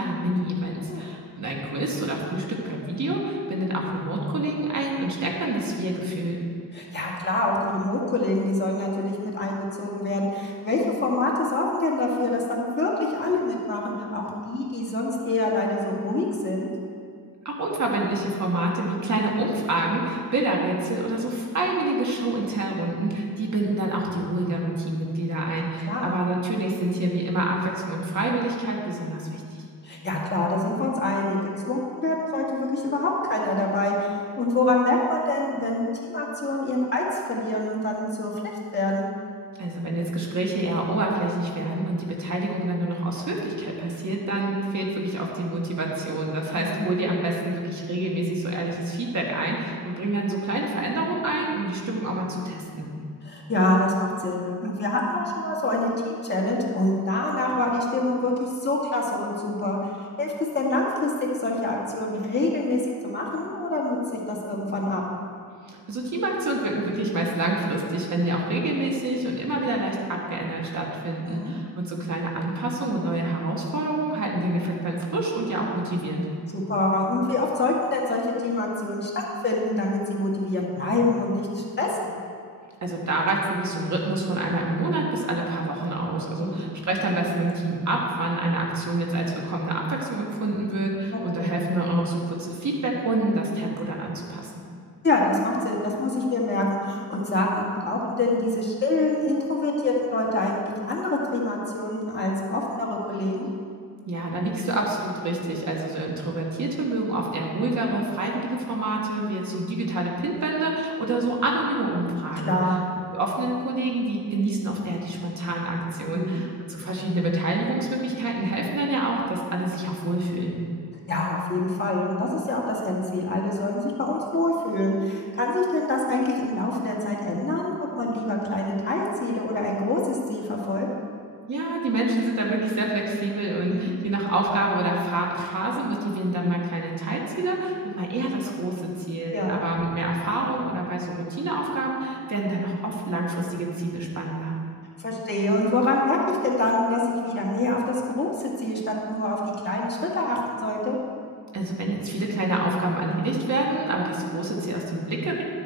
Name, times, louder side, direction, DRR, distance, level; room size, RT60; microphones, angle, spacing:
voice 1, 0.0-6.4 17.5-29.4 39.6-52.9 65.9-76.3 82.8-94.4 104.1-112.6 113.1-120.5 131.5-144.5 151.5-155.4, right 2 dB, 50° right, -1 dB, 1.6 m, -27 dB
voice 2, 6.7-16.7 25.6-26.2 29.8-39.1 46.5-46.9 53.2-59.8 60.2-65.0 71.3-71.5 76.5-82.2 86.4-86.6 91.4-91.5 95.0-103.5 112.4-112.8 116.0-116.4 121.1-130.9 133.7-133.9 139.3-139.6 145.0-151.0, left 2 dB, 30° left, -3 dB, 1.7 m, -26 dB
12.0 x 7.2 x 4.3 m, 2.2 s
cardioid pair, 115°, 37 cm